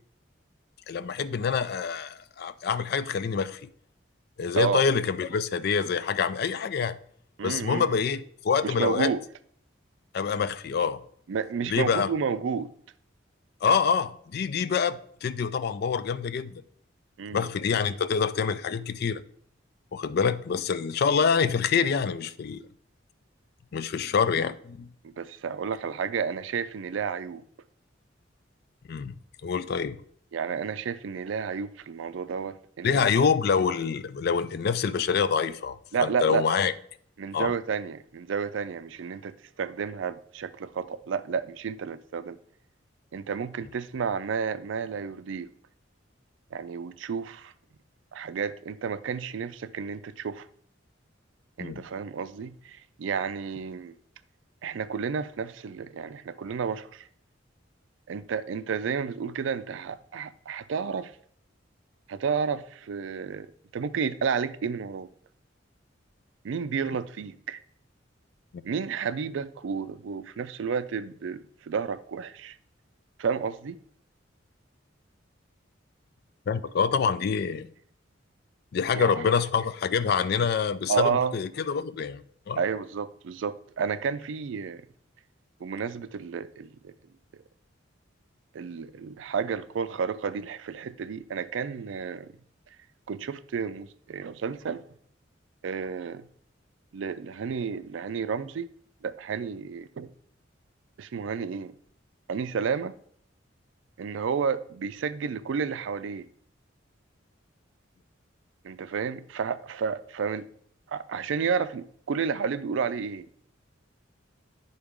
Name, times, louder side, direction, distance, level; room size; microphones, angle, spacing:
voice 1, 0.9-3.7 4.4-7.0 7.4-9.1 10.1-11.0 11.7-12.1 13.6-16.6 17.3-19.2 19.9-22.6 23.7-24.9 28.9-29.1 29.4-30.0 32.8-36.7 37.3-37.5 51.6-51.8 76.5-77.7 78.7-82.6, left 6 dB, 55° left, 0.3 m, -26 dB
voice 2, 4.5-4.9 7.4-7.9 8.6-9.2 11.3-12.7 17.2-17.5 25.0-27.4 30.3-33.1 35.9-36.4 37.2-42.4 43.1-45.5 46.5-47.5 48.1-50.5 51.6-53.9 54.6-57.1 58.1-61.1 62.1-65.1 66.4-67.6 68.6-72.6 73.2-73.8 78.9-79.2 80.9-81.3 82.6-84.8 85.6-86.9 87.3-87.4 88.5-92.3 93.1-94.8 95.6-96.2 96.9-98.7 99.0-100.1 101.0-101.7 102.3-102.9 104.0-106.3 108.6-110.5 110.9-113.3, right 6 dB, 80° right, 0.4 m, -31 dB
10.0 x 3.8 x 3.6 m
head